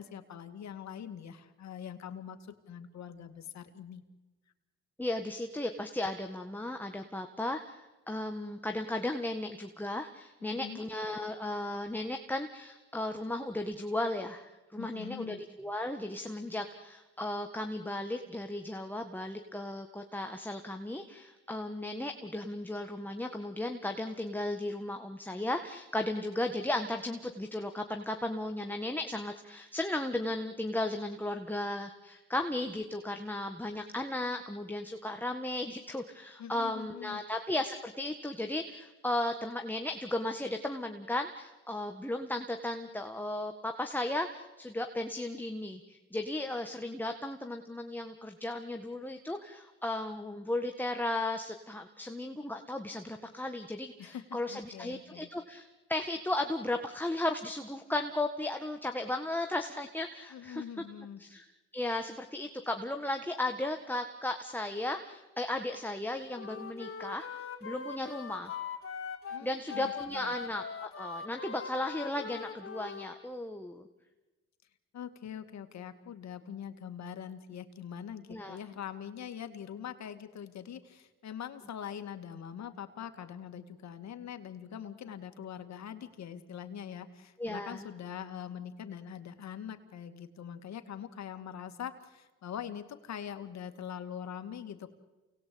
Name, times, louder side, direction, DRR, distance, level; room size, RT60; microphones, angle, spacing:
voice 1, 0.0-4.0 10.4-10.9 14.8-15.4 36.4-37.2 54.0-55.3 60.3-61.2 69.3-70.4 74.9-94.9, left 8 dB, 65° left, 8 dB, 2.3 m, -43 dB
voice 2, 5.0-60.8 61.2-61.4 61.7-68.5 69.4-73.9 78.3-78.6 87.4-87.9, left 1 dB, 5° left, 5 dB, 1.7 m, -35 dB
Wind instrument woodwind instrument, 66.3-73.1, left 6 dB, 45° left, 3.9 m, -41 dB
28.5 x 19.5 x 8.7 m, 1.2 s
cardioid pair, 90°, 30 cm